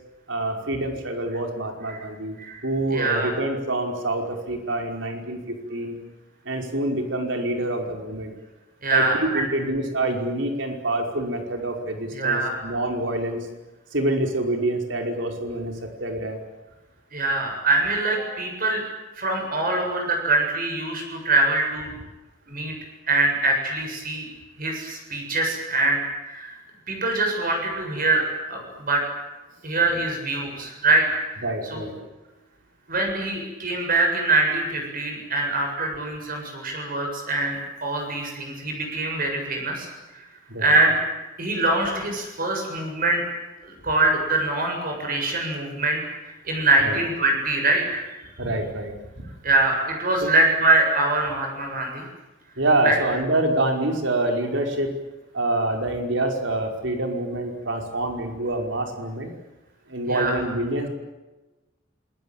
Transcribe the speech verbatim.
uh, freedom struggle was Mahatma Gandhi, who uh, Yeah. returned from South Africa in nineteen fifty and soon became the leader of the movement. Like Yeah. he introduced a unique and powerful method of resistance, Yeah. non-violence, civil disobedience that is also known as satyagraha. Yeah, I mean, like people from all over the country used to travel to meet and actually see his speeches, and people just wanted to hear, uh, but hear his views, right? Right, right. So when he came back in nineteen fifteen, and after doing some social works and all these things, he became very famous, Right. and he launched his first movement called the non-cooperation movement in Right. nineteen twenty, right? Right, right. Yeah, it was So led by our Mahatma Gandhi, yeah, so right? under Gandhi's uh, leadership, uh, the India's uh, freedom movement transformed into a mass movement involving Yeah, millions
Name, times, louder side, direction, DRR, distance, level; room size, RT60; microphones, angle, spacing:
voice 1, 0.3-2.3 2.6-6.0 6.4-8.3 8.9-13.5 13.9-16.4 31.4-31.9 40.5-40.7 46.8-47.0 48.4-49.2 50.2-50.3 52.6-54.9 55.3-59.3 59.9-60.9, right 1 dB, 65° right, 3 dB, 5.3 m, -26 dB
voice 2, 2.9-3.3 8.8-9.5 12.1-12.6 17.1-18.8 19.2-21.9 22.5-22.7 23.1-24.3 24.6-26.6 26.9-29.0 29.6-31.1 31.3-31.5 31.7-31.9 32.9-39.9 40.6-40.9 41.4-43.2 43.6-48.0 49.4-52.0 52.8-53.0 60.1-60.4, right 2 dB, 45° right, 2 dB, 7.5 m, -23 dB
27.0 x 21.5 x 9.1 m, 1.1 s
head